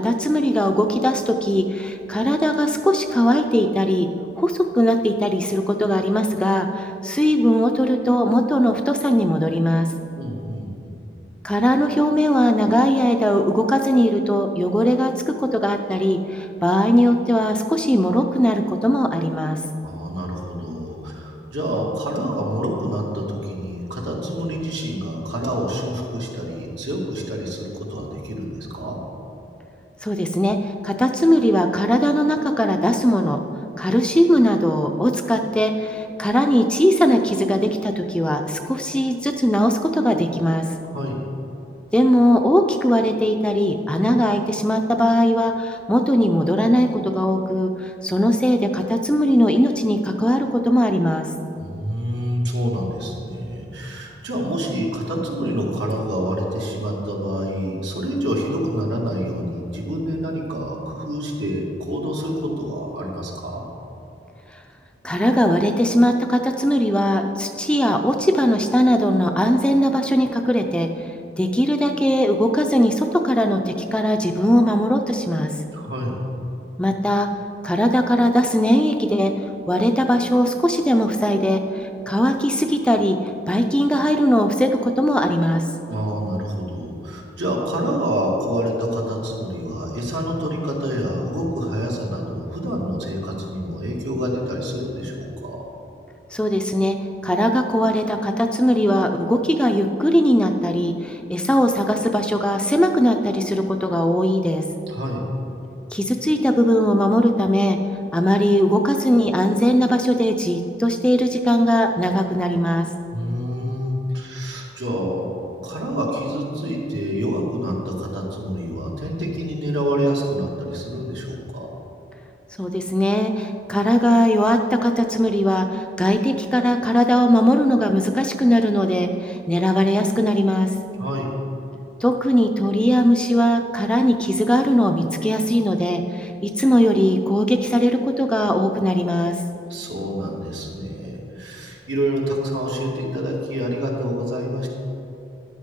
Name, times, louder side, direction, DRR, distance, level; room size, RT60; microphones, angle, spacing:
voice 1, 0.0-4.1 4.4-9.9 11.4-15.1 15.4-19.6 30.0-33.4 33.8-40.6 41.9-51.3 65.0-70.9 71.4-75.5 76.8-77.3 77.6-79.3 79.7-85.6 96.3-97.0 97.2-104.6 105.9-107.8 108.1-112.9 122.6-130.7 132.0-139.4, equal, 5° left, 4 dB, 0.4 m, -19 dB
voice 2, 10.1-10.9 19.8-29.0 40.9-41.2 51.6-63.6 75.7-76.2 85.9-95.6 104.9-105.2 113.1-115.3 115.6-121.7 131.0-131.3 139.7-144.7, equal, 85° right, -2 dB, 2.1 m, -27 dB
12.5 x 11.0 x 3.7 m, 2.8 s
head